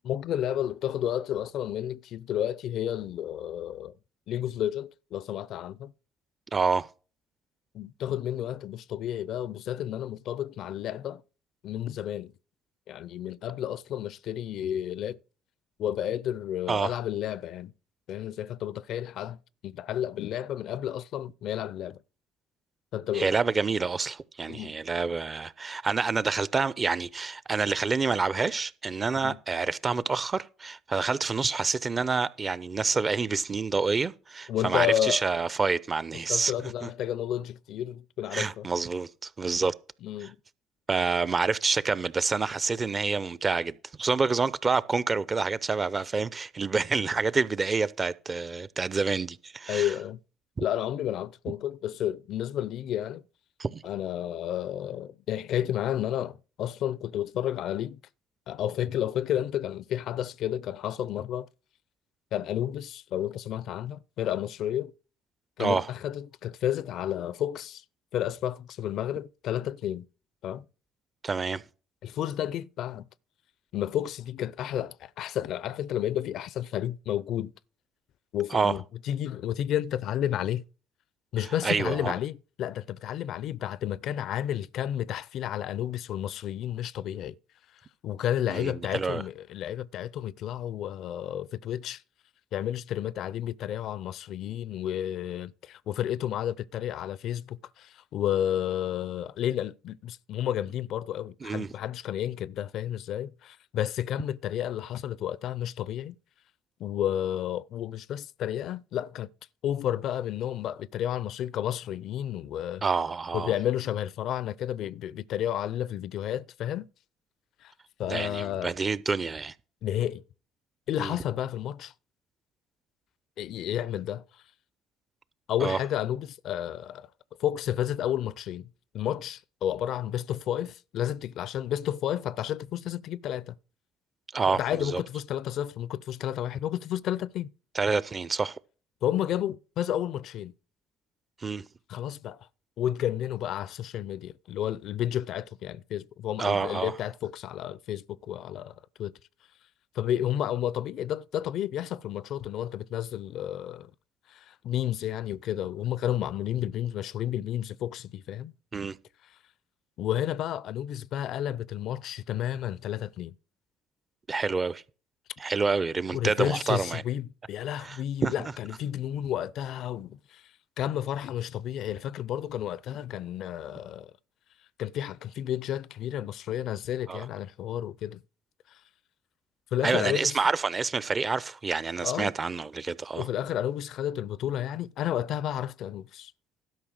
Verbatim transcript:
ممكن اللعبة اللي بتاخد وقت مثلا مني كتير دلوقتي هي ليج اوف ليجند، لو سمعت عنها. اه. بتاخد مني وقت مش طبيعي بقى، وبالذات ان انا مرتبط مع اللعبة من زمان، يعني من قبل اصلا ما اشتري لاب وابقى قادر اه. العب اللعبة يعني. فاهم ازاي؟ فانت متخيل حد متعلق باللعبة من قبل اصلا ما يلعب اللعبة. فانت هي بقى. لعبة جميلة أصلا، يعني هي لعبة. أنا أنا دخلتها يعني. أنا اللي خلاني ما ألعبهاش إن أنا عرفتها متأخر. فدخلت في النص حسيت إن أنا يعني الناس سبقاني بسنين ضوئية. وانت فما عرفتش أفايت مع في نفس الناس. الوقت ده محتاجة نولودج كتير تكون عارفها. مظبوط بالظبط. مم. فما عرفتش أكمل، بس أنا حسيت إن هي ممتعة جدا، خصوصا بقى زمان كنت بلعب كونكر وكده، حاجات شبه بقى، فاهم؟ الب- الحاجات البدائية بتاعت بتاعت زمان دي. ايوه أيوة. لا انا عمري ما لعبت كونكر، بس بالنسبه لليج يعني انا يعني حكايتي معاه ان انا اصلا كنت بتفرج على ليج. او فاكر لو فاكر انت كان في حدث كده كان حصل مره. كان انوبis، لو انت سمعت عنها، فرقه مصريه كانت اه. اخذت كانت فازت على فوكس، فرقه اسمها فوكس من المغرب ثلاثة اتنين. تمام. تمام. الفوز ده جه بعد ما فوكس دي كانت احلى احسن. عارف انت لما يبقى في احسن فريق موجود وف... اه. وتيجي وتيجي انت تعلم عليه. مش بس ايوه. تعلم اه. عليه، لا ده انت بتعلم عليه بعد ما كان عامل كم تحفيل على انوبis والمصريين مش طبيعي. وكان اللعيبه امم حلو أوي. بتاعتهم اللعيبه بتاعتهم يطلعوا آه، في تويتش، يعملوا ستريمات قاعدين بيتريقوا على المصريين و... وفرقتهم قاعده بتتريق على فيسبوك. و ليه؟ لأن هم جامدين برضو قوي، محد- امم محدش كان ينكر ده. فاهم ازاي؟ بس كم التريقه اللي حصلت وقتها مش طبيعي. و... ومش بس تريقة، لا كانت اوفر بقى منهم، بقى بيتريقوا على المصريين كمصريين و... اه. اه. وبيعملوا شبه الفراعنة كده، بي... بي- بيتريقوا علينا في الفيديوهات. فاهم؟ ف ده يعني مبهدلين الدنيا يعني. نهائي. ايه اللي امم حصل بقى في الماتش؟ ي- ي- يعمل ده. اول اه. حاجة انوبis آه... فوكس فازت اول ماتشين. الماتش هو عبارة عن بيست اوف فايف، لازم تج... عشان بيست اوف فايف فانت عشان تفوز لازم تجيب ثلاثة. انت اه عادي ممكن تفوز بالظبط. ثلاثة صفر، ممكن تفوز ثلاثة واحد، ممكن تفوز ثلاثة اتنين. تلاتة اتنين صح. فهم جابوا فازوا اول ماتشين. امم خلاص بقى واتجننوا بقى على السوشيال ميديا، اللي هو البيدج بتاعتهم يعني فيسبوك، فهم اه. اللي هي اه. بتاعت فوكس على الفيسبوك وعلى تويتر. فهم هم طبيعي، ده ده طبيعي بيحصل في الماتشات، ان هو انت بتنزل ميمز يعني وكده، وهم كانوا معمولين بالميمز، مشهورين بالميمز فوكس دي. فاهم؟ امم وهنا بقى انوبيس بقى قلبت الماتش تماما ثلاثة اتنين. حلو قوي. حلو قوي، ريمونتادا وريفرس محترمه يعني. سويب يا لهوي، لا كان في جنون وقتها وكم فرحه مش طبيعي. انا فاكر برضو كان وقتها كان كان في ح- كان في بيجات كبيره مصريه نزلت اه. يعني عن الحوار وكده. في ايوه، الاخر انا الاسم انوبيس. عارفه، انا اسم الفريق عارفه يعني، انا اه. سمعت عنه قبل كده. وفي اه. الاخر انوبيس خدت البطوله يعني. انا وقتها بقى عرفت انوبيس.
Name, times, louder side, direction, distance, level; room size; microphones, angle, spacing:
voice 1, 0.0-3.9 4.3-5.9 7.7-11.2 11.6-12.3 12.9-15.2 15.8-17.7 18.1-19.4 19.6-22.0 22.9-23.4 24.5-24.7 29.2-29.4 34.5-35.2 36.3-38.7 40.0-40.4 49.7-50.2 50.6-53.2 53.8-58.0 58.5-61.5 62.3-64.9 65.6-67.8 68.1-70.1 70.4-70.7 72.0-73.1 73.7-77.5 78.3-80.6 81.3-87.4 88.0-92.0 92.5-106.2 106.8-109.3 109.6-112.8 113.3-116.9 117.6-117.7 118.0-118.7 119.8-120.2 120.9-121.9 123.4-124.4 125.5-127.1 127.4-128.7 128.9-133.6 134.5-137.5 139.0-140.5 141.9-142.4 142.8-149.1 149.9-153.9 154.3-158.5 160.0-163.3 166.1-170.5 170.8-174.1 174.8-178.2 178.7-178.8 179.7-180.4 182.0-182.3 183.1-186.3, left 11 dB, 65° left, 0.4 m, -31 dB
voice 2, 6.5-6.9 16.7-17.0 23.1-36.5 36.8-36.9 38.3-39.7 40.2-40.3 40.9-49.9 53.6-53.8 65.6-65.9 71.2-71.6 78.5-78.7 81.6-82.1 88.5-89.2 101.4-101.7 112.8-113.5 118.1-119.5 121.0-121.2 125.6-125.8 134.3-135.0 137.7-138.6 141.4-141.6 146.4-146.9 158.7-159.0 164.3-164.8 165.4-167.0 167.8-168.3 177.1-177.2 179.8-183.3, right 4 dB, 30° right, 0.6 m, -28 dB
12.0 x 5.5 x 6.3 m
hypercardioid pair, 65°, 0 cm